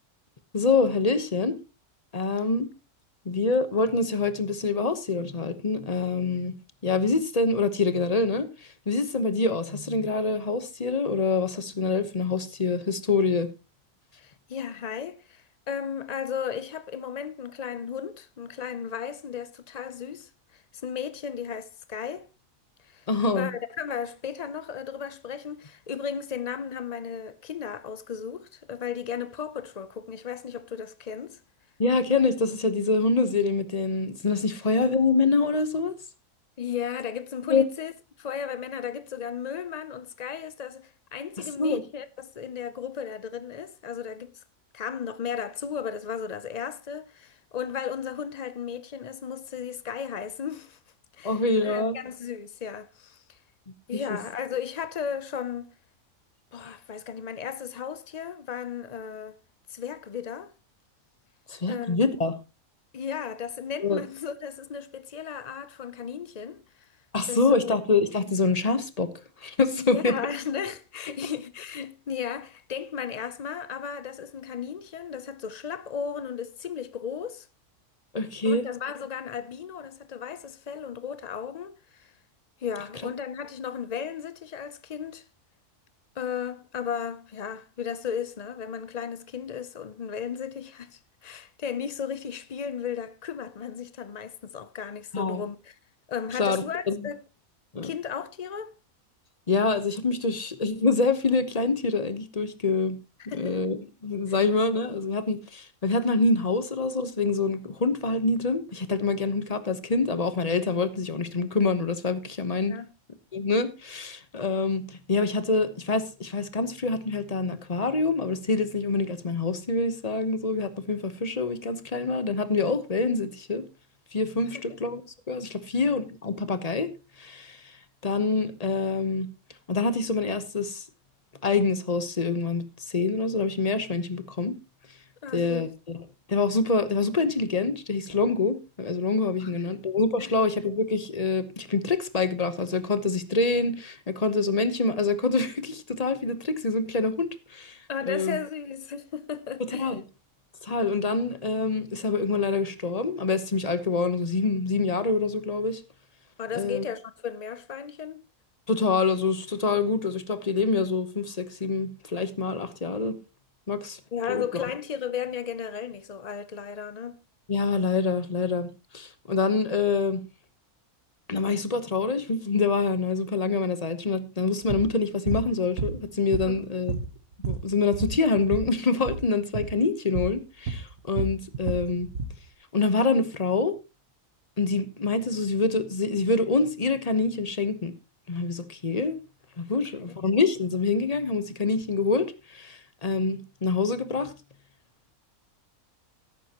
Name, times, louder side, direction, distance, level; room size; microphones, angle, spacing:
voice 1, 0.5-1.6 2.1-2.7 3.2-6.5 6.8-8.5 8.9-13.5 23.1-23.5 31.8-35.9 37.4-37.6 41.6-41.8 51.2-52.0 53.9-54.2 61.5-62.3 63.8-64.0 67.1-69.1 69.4-70.1 78.1-78.6 95.1-95.4 96.4-97.1 97.7-97.9 99.5-103.0 103.3-112.8 113.3-123.6 124.1-125.0 125.3-126.9 127.2-127.7 128.0-129.3 129.7-130.8 131.4-134.5 135.3-136.0 136.3-147.8 148.1-148.4 149.7-150.0 150.6-155.8 156.5-156.8 158.7-163.1 163.7-164.0 164.3-164.4 167.5-170.2 171.3-176.9 177.4-182.1 182.7-183.7 184.6-187.9 188.3-189.2 189.6-194.3, left 4 dB, 30° left, 1.0 m, -26 dB
voice 2, 14.2-22.3 22.8-23.1 23.4-31.4 34.5-34.6 36.6-37.9 38.2-44.4 44.7-50.8 51.2-53.4 53.9-55.7 56.5-59.4 59.7-60.5 61.7-62.0 62.9-66.9 67.3-67.8 69.7-77.5 78.4-82.1 82.6-85.2 86.2-95.8 96.1-97.2 97.8-98.7 103.3-103.6 104.3-104.4 112.7-112.9 124.5-124.6 135.2-135.7 139.4-139.7 140.2-140.3 147.9-150.0 156.4-158.2 164.1-167.2 176.5-176.6, left 7 dB, 75° left, 0.3 m, -35 dB
sound 1, 174.7-174.9 175.3-175.5 175.8-176.6 176.9-178.7 179.0-179.3 179.5-179.7 180.2-180.4 180.7-182.4, right 4 dB, 65° right, 1.5 m, -30 dB
14.0 x 11.0 x 2.9 m
omnidirectional pair, 1.6 m